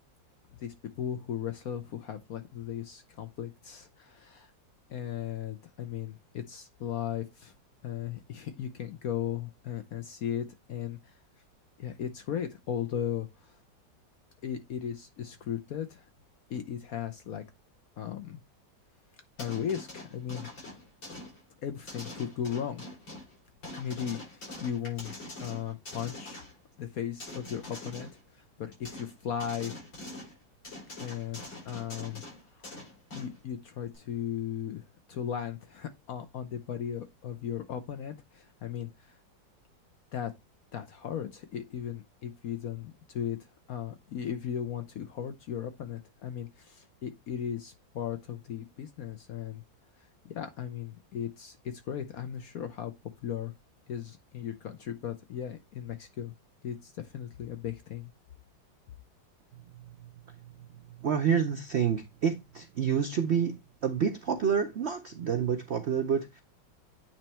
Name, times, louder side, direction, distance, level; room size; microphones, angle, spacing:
voice 1, 0.6-4.5 4.9-7.5 7.8-11.1 11.8-13.6 14.4-16.0 16.5-17.4 18.0-18.4 19.4-20.5 21.6-22.8 23.8-26.4 26.8-29.8 31.0-31.4 31.6-32.2 32.6-32.7 33.1-34.8 35.1-39.2 40.1-40.3 40.7-43.4 43.7-49.6 50.2-52.9 53.2-53.5 53.9-56.3 56.6-58.1, left 9 dB, 65° left, 1.0 m, -36 dB
sound 1, 19.4-21.4 21.9-23.4 23.6-26.6 27.2-28.2 28.7-29.1 29.4-30.3 30.6-33.4 33.9-34.0, left 1 dB, 85° left, 6.0 m, -44 dB
voice 2, 59.5-66.4, right 7 dB, 70° right, 0.6 m, -29 dB
9.0 x 3.3 x 4.3 m
omnidirectional pair, 2.0 m